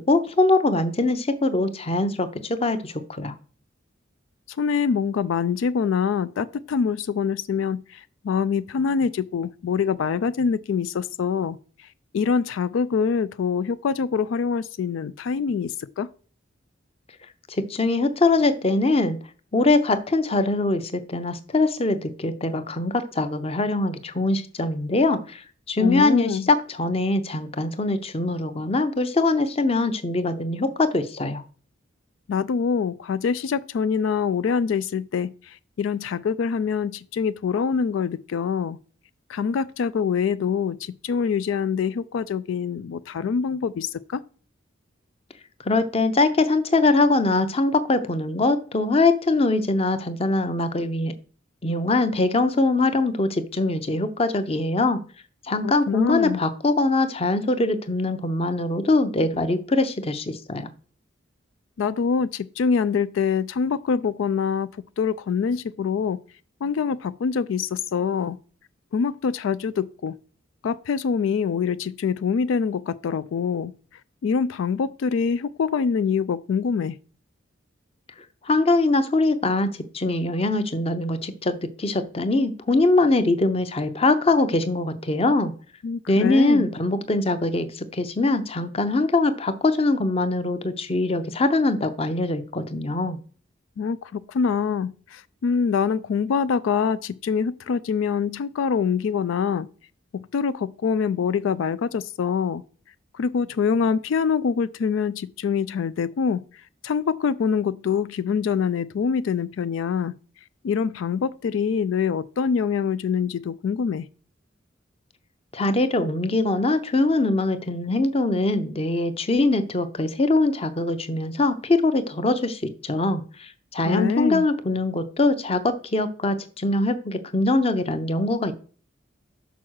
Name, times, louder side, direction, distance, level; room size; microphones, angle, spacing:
voice 1, 0.1-3.3 17.5-19.2 19.5-31.4 45.7-51.1 51.6-55.0 55.5-60.7 78.5-79.7 79.9-85.5 86.1-93.2 115.5-128.5, left 2 dB, 30° left, 0.7 m, -22 dB
voice 2, 4.5-11.6 12.1-16.1 25.8-26.5 32.3-38.8 39.3-44.2 55.6-56.4 61.8-64.7 65.0-66.2 66.6-68.4 68.9-70.2 70.6-73.7 74.2-77.0 85.8-86.6 93.8-99.7 100.1-102.6 103.1-106.4 106.8-110.1 110.6-114.1 123.8-124.4, left 6 dB, 90° left, 0.3 m, -25 dB
6.1 x 4.6 x 6.2 m
head